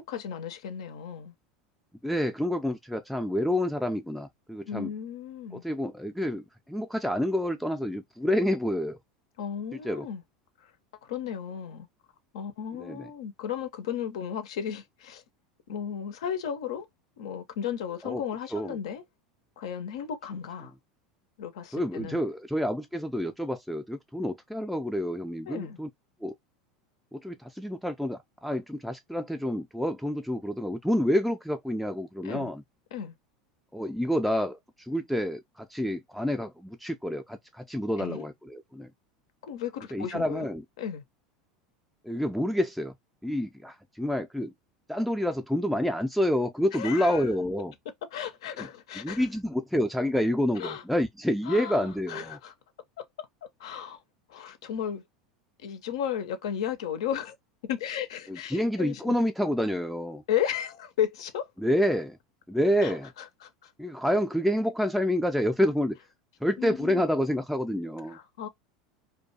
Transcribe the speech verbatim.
하진 않으시겠네요. 네. 그런 걸 보면서 제가 '참 외로운 사람이구나.' 그리고 참 음. 어떻게 보면 예 그 행복하지 않은 걸 떠나서 이제 불행해 보여요 실제로. 어. 그렇네요. 어 네네. 그러면 그분을 보면 확실히 뭐 사회적으로 뭐 금전적으로 어 성공을 그쵸. 하셨는데 과연 그쵸. 행복한가로 저희 봤을 뭐 때는 저 저희 아버지께서도 여쭤봤어요. "그 돈 어떻게 하려고 그래요 형님? 그 예. 돈 뭐 어차피 다 쓰지 못할 돈을 아 좀 자식들한테 좀 도와 돈도 주고 그러든가. 돈 왜 그렇게 갖고 있냐."고 예. 그러면 예. 어 이거 나 죽을 때 같이 관에 가 묻힐 거래요. 같이 같이 묻어 달라고 예? 할 거래요 돈을. 그럼 왜 그렇게 그러니까 이 모신 거예요? 사람은 예. 이게 모르겠어요. 이 아 정말 그 짠돌이라서 돈도 많이 안 써요. 그것도 놀라워요. 누리지도 못해요 자기가 일궈 놓은 걸. 나 이제 이해가 안 돼요. 정말 이 정말 약간 이해하기 어려운 그 비행기도 분이시네요. 이코노미 타고 다녀요. 예? 왜죠? 네. 네. 그 과연 그게 행복한 삶인가 제가 옆에서 보는데 절대 음. 불행하다고 생각하거든요. 아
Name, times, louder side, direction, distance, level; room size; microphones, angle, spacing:
voice 1, 0.0-1.3 4.7-5.6 9.4-10.2 10.6-10.7 11.0-11.9 12.3-15.2 15.7-16.9 17.2-19.0 19.6-20.7 21.4-22.2 25.5-25.8 32.2-32.5 32.9-33.1 38.0-38.3 39.4-40.5 40.8-41.0 46.7-47.3 48.1-49.2 50.6-50.8 51.5-52.5 53.0-53.1 53.6-54.0 54.3-55.0 55.6-57.3 57.6-59.1 60.3-61.5 62.8-63.7 66.6-67.0 68.1-68.5, left 9 dB, 70° left, 0.5 m, -34 dB
voice 2, 2.0-4.9 5.6-9.0 9.8-10.1 12.8-13.1 18.0-18.2 18.5-18.8 21.7-25.9 26.2-26.3 27.1-32.6 33.7-38.9 39.9-40.6 42.0-42.9 43.2-44.5 44.9-47.7 48.6-48.7 48.9-52.4 58.3-60.2 61.6-62.2 62.5-63.1 63.8-66.0 66.4-68.2, equal, ahead, 0.3 m, -28 dB
2.4 x 2.2 x 2.5 m
hypercardioid pair, 80°, 3 cm